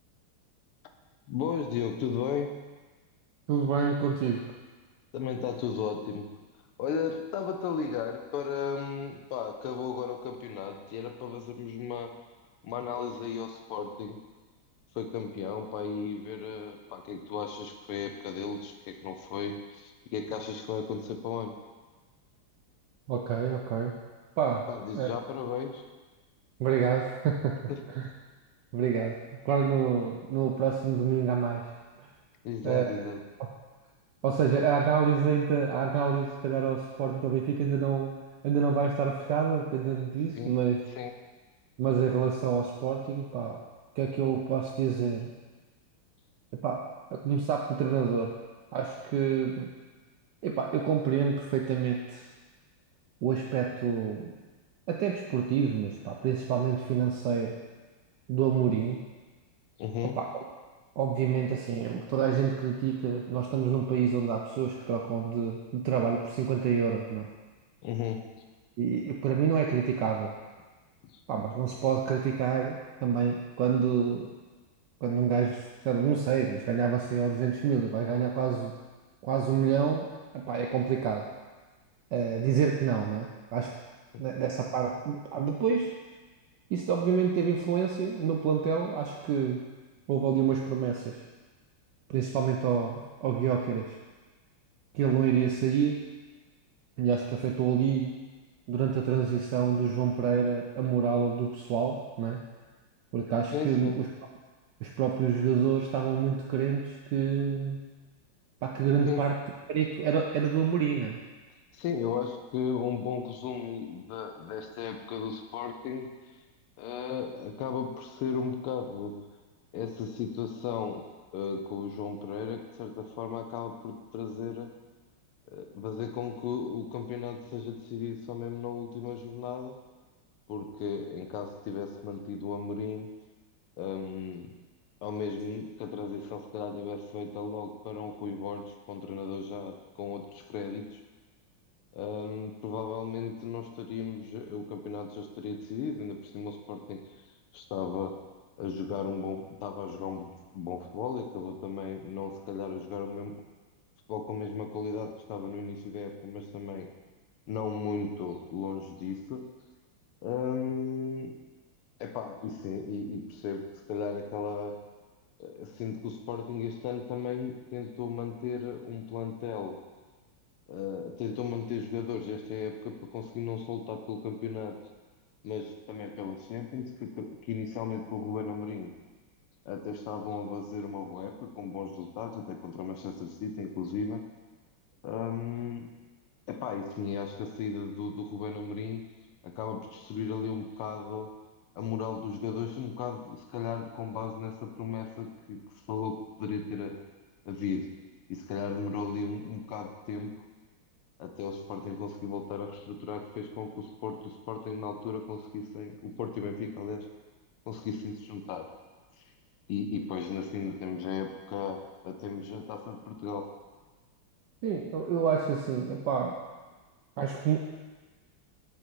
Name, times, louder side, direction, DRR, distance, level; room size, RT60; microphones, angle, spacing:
voice 1, 1.3-2.6 5.1-6.4 6.8-12.1 12.6-14.2 15.0-21.5 24.7-25.8 27.7-27.8 32.4-33.2 40.3-40.5 41.0-41.1 59.8-60.2 67.8-68.3 71.1-71.2 84.1-84.2 103.5-104.0 109.1-109.3 111.7-116.1 116.8-119.3 119.7-121.0 121.3-124.7 125.5-129.8 130.5-133.2 133.8-134.5 135.0-141.0 141.9-147.0 147.5-148.1 148.6-153.4 154.1-156.9 157.5-159.5 160.2-161.3 162.0-164.8 165.4-169.8 170.7-174.8 175.4-178.9 179.7-184.2 185.0-185.9 186.5-189.0 189.4-191.3 191.8-197.1 197.5-197.9 198.3-200.4 201.2-207.1 207.7-208.7 209.7-213.5, left 6 dB, 90° left, 6 dB, 1.6 m, -35 dB
voice 2, 3.5-4.4 23.1-23.9 24.4-24.7 24.9-25.1 26.6-27.5 27.9-28.0 28.7-29.2 29.4-31.6 32.6-33.0 33.4-33.5 34.2-38.2 38.4-40.8 41.8-43.6 44.0-45.3 46.6-46.8 47.1-48.4 48.7-49.7 50.4-52.2 53.2-54.3 54.9-57.6 58.3-59.0 60.2-60.3 61.0-67.3 68.8-70.3 71.3-74.3 75.0-78.7 79.2-80.1 80.3-81.3 82.1-83.3 83.5-83.7 84.2-85.9 86.7-89.6 90.1-91.2 92.1-94.0 94.9-96.0 97.0-98.1 98.7-102.4 103.1-104.1 104.8-107.8 108.6-109.4 109.7-111.2 214.6-216.4 217.2-217.6, right 7 dB, 75° right, 1 dB, 1.0 m, -28 dB
6.7 x 5.5 x 4.6 m, 1.3 s
omnidirectional pair, 2.4 m